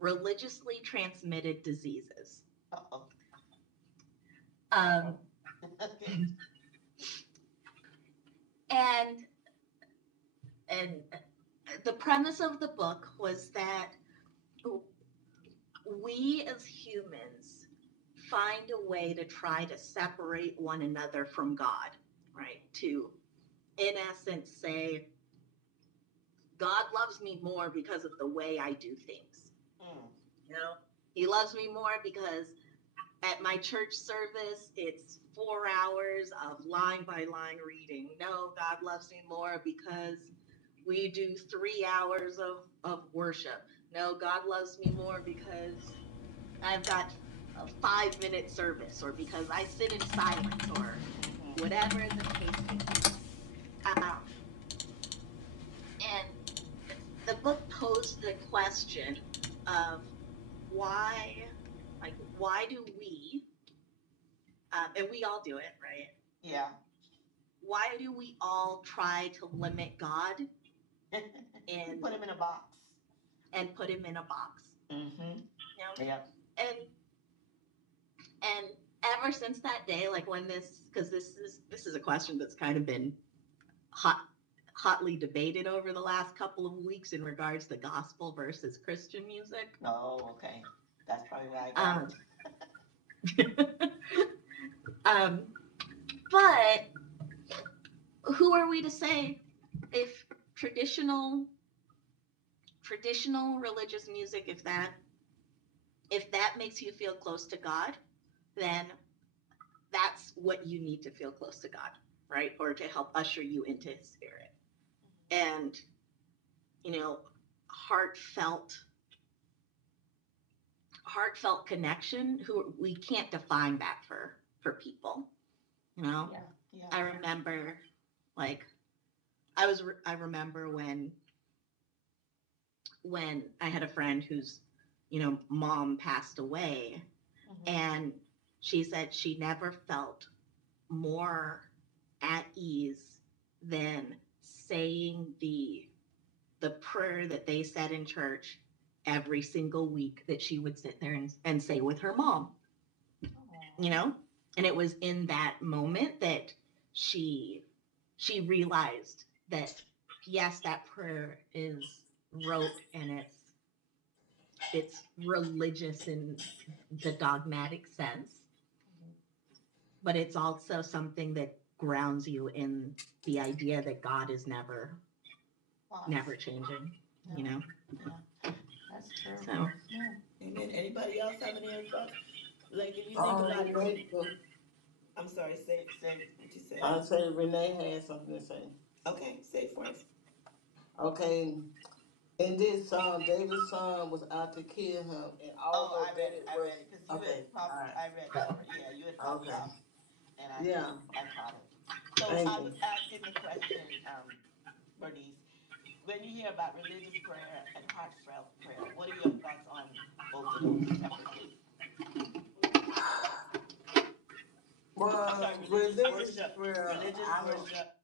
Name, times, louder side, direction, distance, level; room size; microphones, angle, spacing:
voice 1, 0.0-2.0 4.7-5.2 6.1-6.3 7.0-7.2 8.7-9.2 10.7-11.0 11.7-13.9 14.6-14.8 15.8-17.5 18.2-21.9 22.3-23.1 23.8-25.0 26.6-29.2 30.5-30.7 31.2-32.5 33.2-34.9 35.4-40.2 40.9-43.6 43.9-45.9 46.6-47.2 47.5-51.0 51.6-53.0 53.8-54.2 56.0-56.3 56.9-57.0 57.3-59.2 59.7-60.0 60.7-61.5 62.0-63.4 64.7-66.1 67.6-70.5 71.7-71.9 73.5-74.5 75.6-76.0 76.6-76.9 78.2-78.7 79.0-80.6 80.9-83.1 83.9-84.2 84.7-89.6 91.7-92.1 93.2-94.7 95.0-95.5 95.8-99.3 99.7-100.2 100.6-101.4 102.8-104.9 106.1-108.0 108.6-108.9 109.9-111.9 112.3-114.5 115.3-115.8 116.8-117.2 117.7-118.8 121.0-124.3 124.6-125.2 126.0-126.3 126.9-127.8 128.4-128.6 129.6-131.1 133.0-134.6 135.1-137.0 137.7-138.2 138.6-140.1 140.9-141.6 142.2-142.9 143.6-144.1 144.7-145.8 146.6-148.6 149.0-152.5 153.6-154.1 154.6-156.4 156.9-157.6 158.2-159.0 159.5-159.7 160.1-161.9 162.3-163.3 164.7-166.5 166.9-168.2 170.0-171.5 171.8-172.9 173.3-175.0 176.1-176.9 177.2-178.1 178.4-180.1 181.9-182.0 183.5-183.6 184.2-184.3 193.0-193.6 198.3-198.8 201.1-201.4 201.9-202.2 202.9-203.1 203.6-204.0 205.9-206.0 207.7-207.8 208.8-209.3 209.9-211.4 211.8-213.0 213.8-214.0 214.3-214.4, right 9 dB, 85° right, 1.1 m, -35 dB
voice 2, 2.7-3.0 4.8-5.1 5.8-6.2 22.5-22.7 29.8-30.1 51.2-51.6 53.6-53.9 66.4-66.8 71.1-72.9 74.9-75.4 76.0-76.3 89.8-90.7 91.1-92.0 126.2-127.0 137.4-137.9 153.3-154.0 168.9-169.1 175.9-176.2 177.3-177.7 178.0-178.6 178.9-179.5 179.9-182.4 182.7-184.0 185.2-186.9 189.0-190.0 195.7-197.7 197.9-199.7 200.4-200.7 201.1-201.6 202.2-204.4 205.0-205.6 206.0-210.0 210.3-211.5 215.3-216.5 216.9-217.8, equal, 25° left, 2.0 m, -42 dB
sound 1, 44.8-62.4, left 8 dB, 70° left, 2.0 m, -41 dB
voice 3, 162.4-162.7 164.6-164.8 166.4-167.1 173.2-173.4 183.1-184.3 186.8-188.7 191.0-191.7 192.4-196.7 197.1-197.4 197.7-197.9 199.2-199.7 200.6-201.1 202.3-202.7 212.9-213.6 215.0-217.6, left 6 dB, 40° left, 2.6 m, -35 dB
17.5 x 7.0 x 2.3 m
omnidirectional pair, 3.5 m